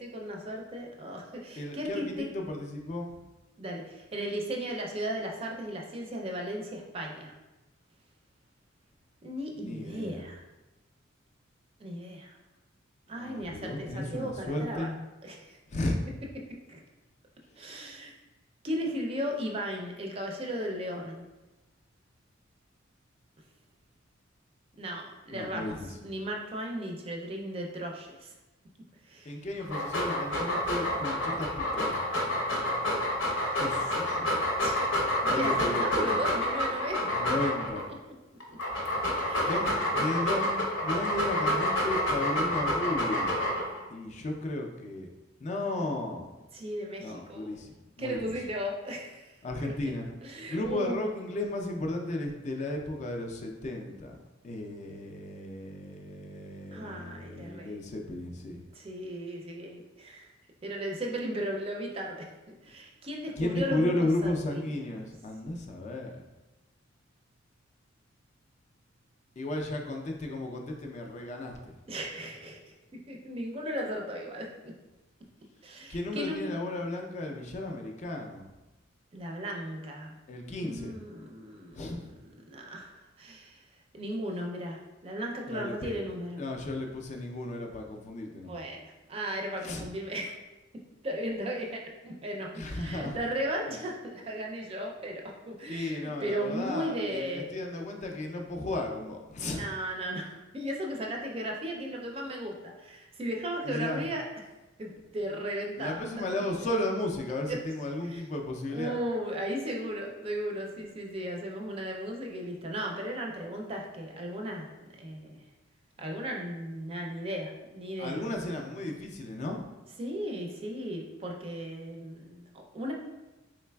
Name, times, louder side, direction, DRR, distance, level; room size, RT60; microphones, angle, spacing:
voice 1, 0.0-2.3 3.6-7.3 9.2-10.4 11.8-12.4 13.1-14.9 15.2-15.6 16.7-16.8 17.6-18.1 18.6-21.3 24.8-28.3 29.0-29.4 33.3-33.6 34.6-34.8 35.3-37.4 38.5-38.6 39.2-39.6 46.5-47.6 48.0-49.8 50.2-51.0 56.7-57.8 58.7-60.3 60.6-64.8 71.9-72.6 73.1-74.7 75.6-76.5 79.1-80.1 80.5-83.6 83.9-86.4 88.4-90.4 91.0-97.6 99.5-104.2 104.8-106.0 107.5-107.6 108.1-108.2 108.7-115.5 116.0-118.2 120.0-122.9, equal, 30° right, 1 dB, 0.4 m, -36 dB
voice 2, 1.6-3.2 9.5-10.3 13.1-15.0 15.7-16.0 25.3-26.0 29.3-32.1 33.6-34.4 35.2-36.2 37.0-37.8 39.4-43.3 43.9-45.1 45.4-46.4 47.0-48.5 49.4-50.1 50.5-54.2 54.4-58.6 63.4-66.2 69.4-71.7 75.9-78.5 80.3-80.9 81.7-82.1 85.5-86.1 86.4-88.6 89.6-89.9 92.5-93.2 93.7-93.8 95.7-99.6 103.6-104.1 105.8-109.0 118.0-119.7, left 1 dB, 35° left, 2 dB, 0.3 m, -34 dB
Dog, 29.6-37.8 38.4-43.8, left 1 dB, 80° left, 0.7 m, -28 dB
3.8 x 3.2 x 2.2 m, 1.1 s
head